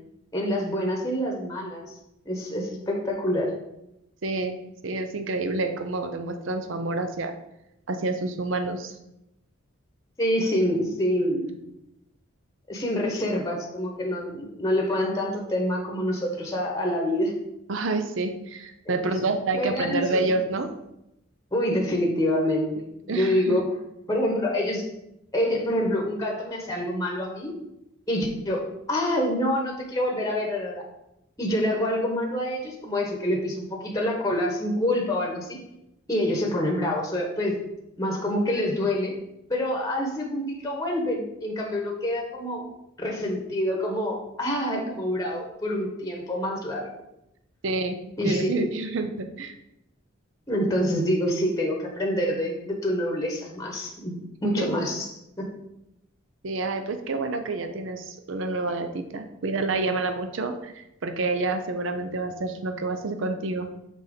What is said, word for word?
en las buenas y en las malas. Es, es espectacular. Sí, sí, es increíble cómo demuestran su amor hacia, hacia sus humanos. Sí, sin, sin, sin reservas, como que no, no le ponen tanto tema como nosotros a, a la vida. Ay, sí, de pronto hasta hay que aprender de ellos, ¿no? Uy, definitivamente. Yo digo, por ejemplo, ellos, eh, por ejemplo, un gato me hace algo malo a mí y yo, ay, no, no te quiero volver a ver, la, la, la". Y yo le hago algo malo a ellos, como eso, que le piso un poquito la cola sin culpa o algo así, y ellos se ponen bravos, o pues más como que les duele, pero al segundito vuelven, y en cambio uno queda como resentido, como, ay, como bravo, por un tiempo más largo. Sí, y sí. Entonces digo, sí, tengo que aprender de, de tu nobleza más, mucho más. Sí, ay, pues qué bueno que ya tienes una nueva gatita. Cuídala y ámala mucho, porque ella seguramente va a ser lo que va a hacer contigo.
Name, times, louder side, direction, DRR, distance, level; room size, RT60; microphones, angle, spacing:
voice 1, 0.3-1.8 2.2-3.5 10.2-11.5 12.7-17.3 18.9-19.0 19.5-20.2 21.5-23.7 24.1-24.9 25.3-27.5 28.1-30.8 31.4-35.6 36.1-37.6 38.0-39.1 39.5-42.6 43.0-46.8 48.2-48.7 50.5-55.0 55.4-55.5, left 1 dB, 15° left, 0 dB, 1.0 m, -26 dB
voice 2, 4.2-4.6 4.8-7.3 7.9-8.9 17.7-20.7 23.1-23.6 47.6-48.0 48.2-49.6 54.4-54.7 56.4-63.7, right 3 dB, 65° right, 7 dB, 0.6 m, -28 dB
6.0 x 4.1 x 5.1 m, 0.85 s
head